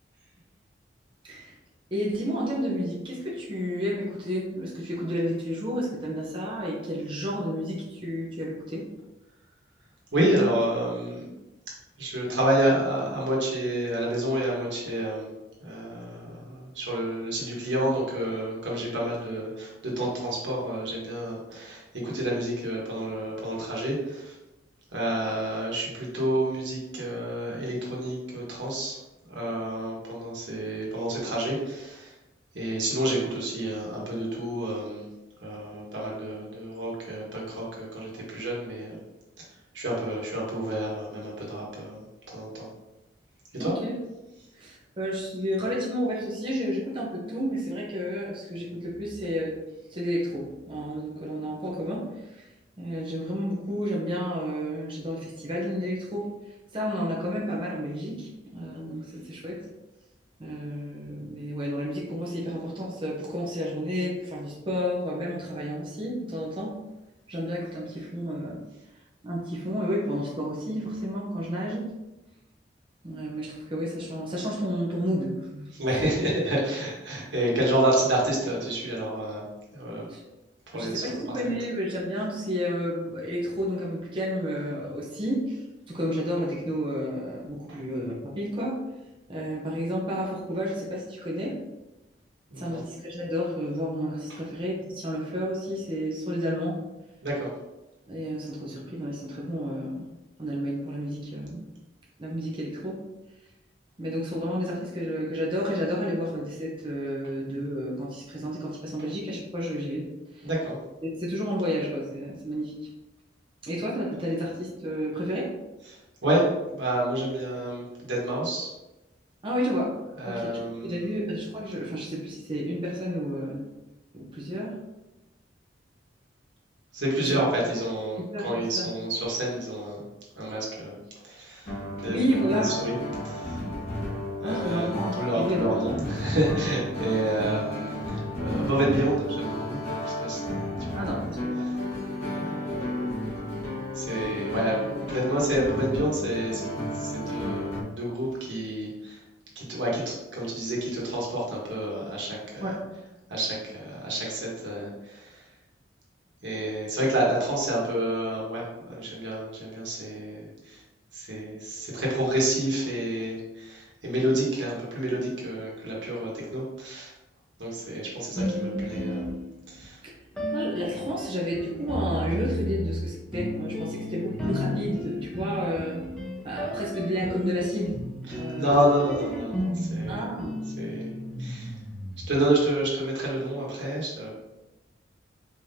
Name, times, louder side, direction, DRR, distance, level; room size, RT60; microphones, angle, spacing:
voice 1, 1.2-1.6 1.9-8.9 43.6-44.0 44.6-49.6 49.9-52.5 52.8-59.6 60.4-66.8 67.3-68.6 69.2-71.9 73.0-75.7 76.0-76.2 80.1-80.2 80.7-88.8 89.3-91.6 92.6-96.8 98.1-100.0 100.4-101.6 102.2-103.0 104.0-110.1 110.3-110.5 111.0-112.7 113.6-115.5 119.4-119.9 120.3-123.7 124.1-124.8 127.2-127.7 128.3-128.9 132.0-132.8 134.4-135.8 140.9-141.7 148.2-148.3 152.6-152.8 170.0-170.2 170.5-176.0 176.4-178.0 178.2-178.8 180.1-180.6, equal, 30° right, -4 dB, 0.8 m, -31 dB
voice 2, 10.1-11.2 12.0-15.3 15.6-24.3 24.9-29.0 29.3-32.1 32.5-35.1 35.4-39.0 39.7-42.7 43.5-43.7 75.7-79.4 79.7-80.1 80.7-81.2 92.5-92.8 97.2-97.5 110.4-110.8 115.9-118.7 120.2-121.1 126.9-130.0 130.4-131.0 131.2-133.0 133.2-133.6 134.4-139.8 140.0-141.1 141.6-141.7 142.2-143.1 143.9-149.2 149.5-152.7 153.3-155.5 156.4-160.8 161.1-167.1 167.6-169.3 169.7-170.0 178.3-180.3 180.8-181.7 182.3-184.3, right 1 dB, 80° right, -4 dB, 1.5 m, -29 dB
sound 1, 131.6-147.8, left 1 dB, 35° left, 1.2 m, -32 dB
sound 2, 168.3-169.8 170.3-182.6, equal, 5° left, 0.9 m, -33 dB
4.8 x 3.7 x 2.8 m, 1.0 s
head